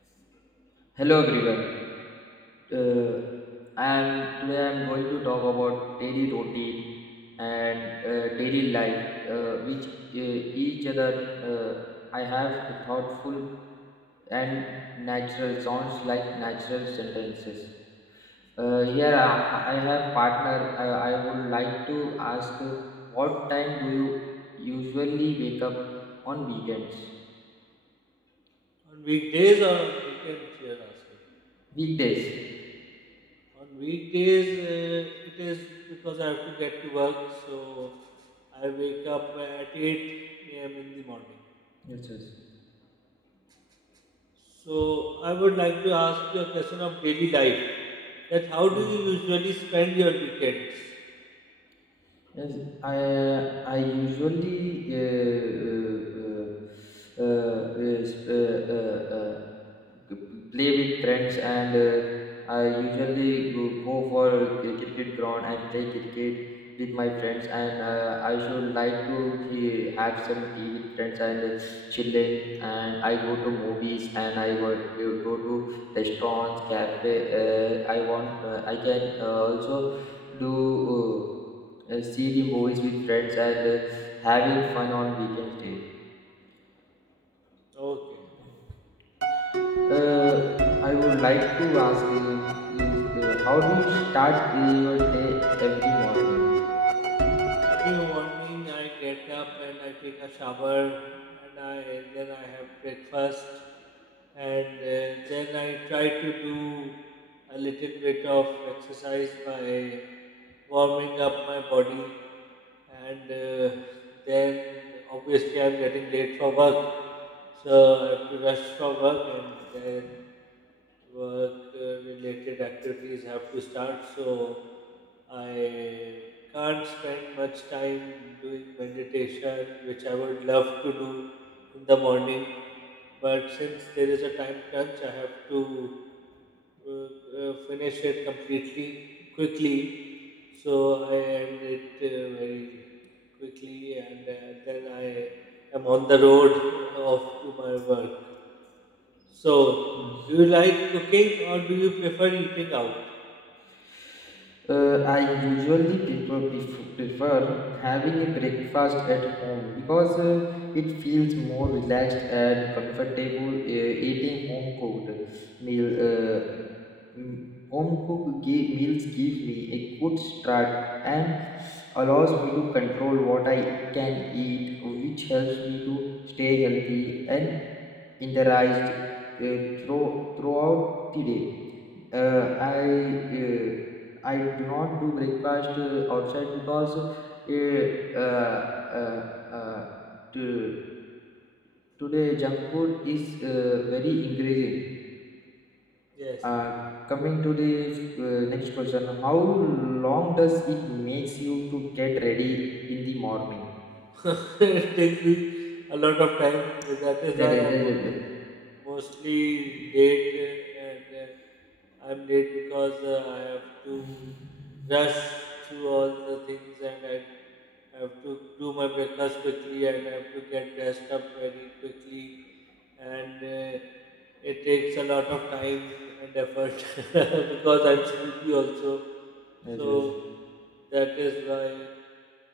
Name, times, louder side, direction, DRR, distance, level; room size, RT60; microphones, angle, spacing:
voice 1, 1.0-1.7 2.7-3.2 3.8-6.8 7.4-8.9 9.2-9.8 10.1-11.8 12.1-12.6 12.9-13.4 14.3-14.6 14.9-17.7 18.6-22.7 23.1-24.1 24.6-25.8 26.2-27.1 31.7-32.3 41.8-42.2 48.7-48.9 52.3-56.5 56.8-59.4 60.1-62.1 62.5-65.9 66.1-66.3 66.8-81.3 81.9-85.8 89.3-89.4 89.9-90.4 90.8-96.4 153.9-166.6 167.1-167.4 167.7-170.7 171.0-171.3 171.6-176.1 176.4-177.5 178.2-178.8 179.4-180.8 181.1-181.4 182.1-183.7 184.2-189.2 189.5-189.8 190.3-190.7 192.0-194.8 196.4-196.7 197.1-202.6 202.9-203.6 207.3-208.2 213.9-214.8 229.6-230.0, left 1 dB, 15° left, 0 dB, 1.4 m, -26 dB
voice 2, 28.9-30.9 33.6-35.6 35.9-37.2 37.5-37.9 38.5-40.0 40.5-41.2 44.7-47.6 48.3-50.6 87.8-88.0 97.7-101.0 101.4-103.4 104.4-106.9 107.5-110.0 110.7-112.1 112.9-113.8 114.3-116.8 117.6-120.2 121.1-124.6 125.3-131.2 131.7-132.5 133.2-135.9 136.8-139.0 139.4-139.9 140.6-142.8 143.4-145.3 145.7-148.1 149.4-149.8 150.3-152.9 196.2-196.4 204.2-207.9 208.9-211.3 212.0-214.3 214.9-215.4 215.7-217.3 217.9-222.3 223.0-223.8 224.4-229.0 229.8-230.1 230.9-231.9, right 1 dB, 20° right, 4 dB, 0.5 m, -26 dB
Long Journey Ahead, 89.2-98.5, right 3 dB, 80° right, 1.2 m, -25 dB
15.5 x 9.1 x 6.9 m, 2.2 s
head